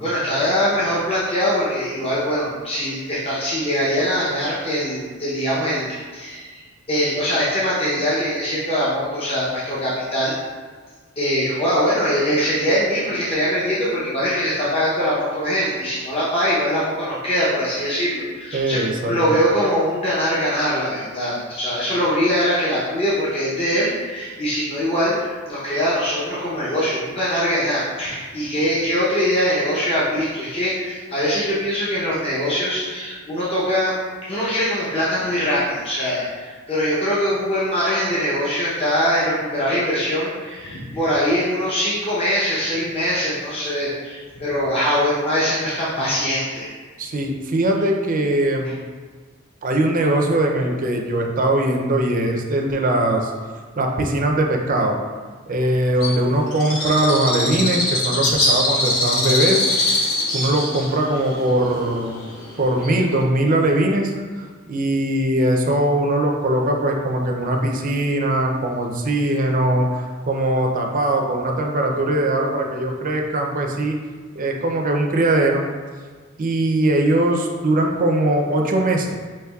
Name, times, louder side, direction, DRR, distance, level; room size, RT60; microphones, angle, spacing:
voice 1, 0.0-6.6 6.9-10.3 11.2-33.9 34.3-46.7, equal, 30° left, -9 dB, 0.7 m, -22 dB
voice 2, 18.5-19.2 46.0-46.1 47.0-48.7 49.6-53.3 53.8-55.0 55.5-59.7 60.3-62.3 62.6-74.0 74.3-75.6 76.4-79.1, right 1 dB, 40° right, 2 dB, 0.5 m, -21 dB
Bird, 56.0-63.2, left 1 dB, 90° left, 1.0 m, -23 dB
5.9 x 3.0 x 2.3 m, 1.5 s
head